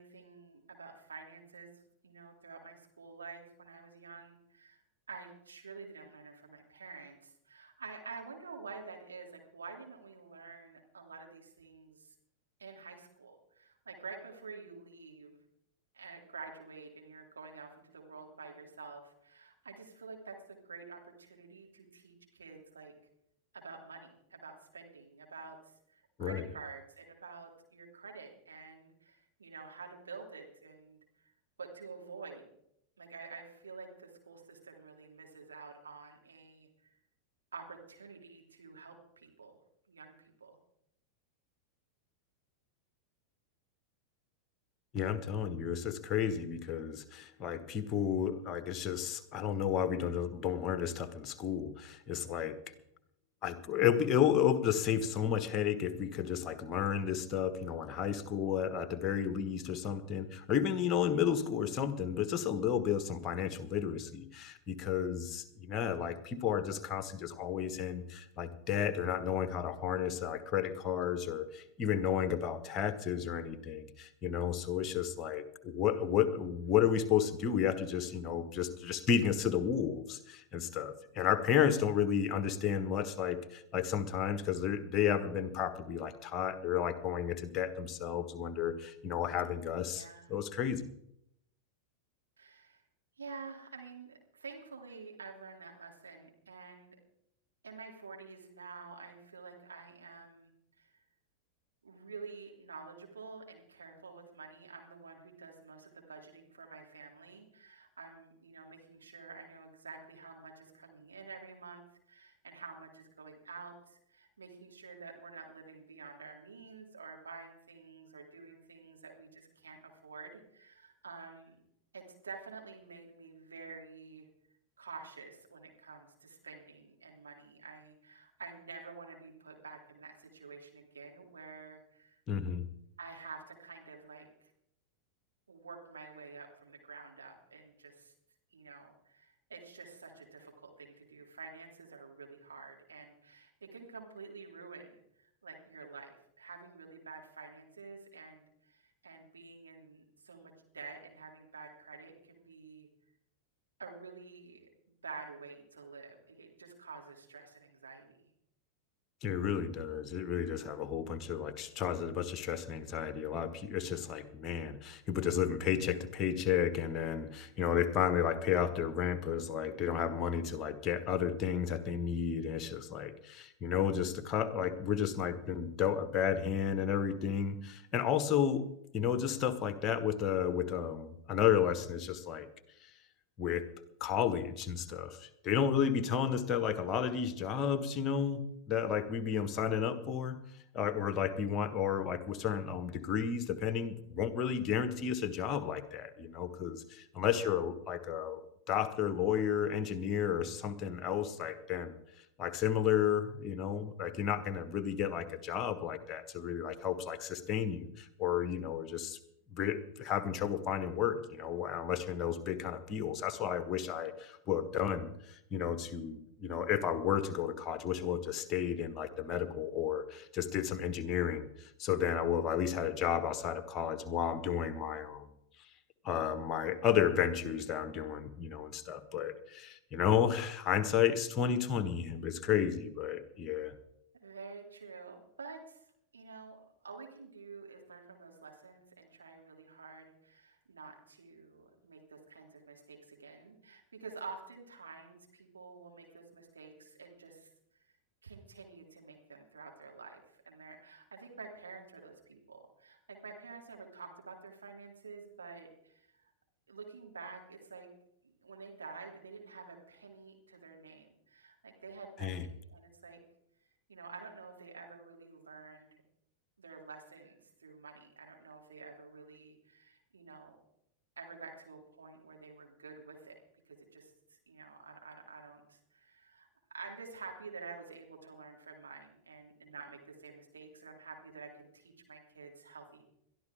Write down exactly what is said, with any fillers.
Anything about finances, you know, throughout my school life when I was young, I truly didn't learn it from my parents. I, I wonder why that is. Like, why didn't we learn a lot of these things in high school? Like, right before you leave and graduate and you're going out into the world by yourself, I just feel like that's a great opportunity to teach kids, like, about money, about spending, about credit Right. cards, and about your credit, and, you know, how to build it and what to avoid. Like, I, I feel like the school system really misses out on a opportunity to help people, young people. Yeah, I'm telling you, it's just crazy because like people like it's just I don't know why we don't just don't learn this stuff in school. It's like like it'll, be- it'll, it'll just save so much headache if we could just like learn this stuff, you know, in high school at, at the very least or something, or even you know in middle school or something. But just a little bit of some financial literacy because you know like people are just constantly just always in like debt. They're not knowing how to harness uh, like credit cards or even knowing about taxes or anything, you know. So it's just like what what what are we supposed to do? We have to just you know just just feeding us to the wolves and stuff. And our parents don't really understand much like like sometimes because they they haven't been properly like taught. They're like going into debt themselves when they're you know having us. Yeah. So it's crazy. Yeah, I mean, thankfully, I've learned that lesson. And in my forties now, I feel like I am really knowledgeable and careful with money. I'm the one who does most of the budgeting for my family. I'm, you know, making sure I know exactly how much is coming in every month and how much is going out, making sure that we're not living beyond our means or buying things or doing things that we just can't afford. Um, it's definitely made me very cautious when it comes to spending and money. I I never want to be put back in that situation again where Hmm. I have to kind of like work my way up from the ground up and just, you know, it's just such a difficult thing to do. Finances are really hard and it can completely ruin like your life. Having really bad finances and and being in so much debt and having bad credit can be a really bad way to live. Like, it just causes stress and anxiety. It really does. It really does have a whole bunch of like sh- causes a bunch of stress and anxiety. A lot of people, it's just like, man, people just living paycheck to paycheck, and then you know they finally like pay off their rent, but it's like they don't have money to like get other things that they need, and it's just like, you know, just the cut. Like we're just like been dealt a bad hand and everything, and also you know just stuff like that with uh with um another lesson is just like with college and stuff. They don't really be telling us that like a lot of these jobs, you know, that like we be um signing up for, uh, or like we want, or like with certain um degrees, depending, won't really guarantee us a job like that, you know, because unless you're like a doctor, lawyer, engineer, or something else, like then like similar, you know, like you're not gonna really get like a job like that to really like helps like sustain you, or you know, or just re- having trouble finding work, you know, unless you're in those big kind of fields. That's what I wish I would have done, you know, to, you know, if I were to go to college, I wish I would have just stayed in like the medical or just did some engineering. So then I would have at least had a job outside of college while I'm doing my, um, uh, my other ventures that I'm doing, you know, and stuff. But, you know, hindsight's twenty twenty. It's crazy, but yeah. Very true. But, you know, all we can do is learn from those lessons and try really hard not to make those kinds of mistakes again. Because oftentimes people will make those mistakes and just continue to make them throughout their life. And they're, I think my parents were those people. Like, my parents never talked about their finances, but looking back, it's like when they died, they didn't have a penny to their name. Like, they had nothing. Hey. And it's like, you know, I don't know if they ever really learned their lessons through money. I don't know if they ever really, you know, ever got to a point where they were good with it because it just, you know, I, I, I don't, I'm just happy that I was able to learn from mine and, and not make the same mistakes. And I'm happy that I can teach my kids healthy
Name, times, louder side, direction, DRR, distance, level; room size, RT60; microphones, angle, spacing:
voice 1, 0.0-1.7 2.0-4.8 5.1-12.1 12.6-15.3 15.9-22.9 23.5-31.3 31.6-32.4 33.0-36.9 37.5-39.6 39.9-40.6 89.9-90.4 92.4-92.8 93.2-97.0 97.6-100.5 100.8-101.0 101.8-121.6 121.9-124.3 124.8-132.2 133.0-134.5 135.5-138.1 138.5-152.9 153.8-158.3 197.2-197.6 234.2-235.9 236.1-247.5 248.2-256.3 256.7-257.9 258.2-263.2 263.9-266.0 266.6-270.5 271.2-273.4 273.6-283.0, right 4 dB, 75° right, 1 dB, 3.0 m, -49 dB
voice 2, 44.9-52.6 53.4-90.0 90.3-90.9 132.3-132.7 159.2-178.7 178.9-182.5 183.4-183.7 184.0-190.4 190.7-198.4 198.7-202.0 202.4-209.2 209.5-225.2 226.0-233.8 262.2-262.4, left 9 dB, 30° left, 12 dB, 1.5 m, -32 dB
22.0 x 12.5 x 3.7 m, 0.74 s
figure-of-eight pair, 90°, 0 cm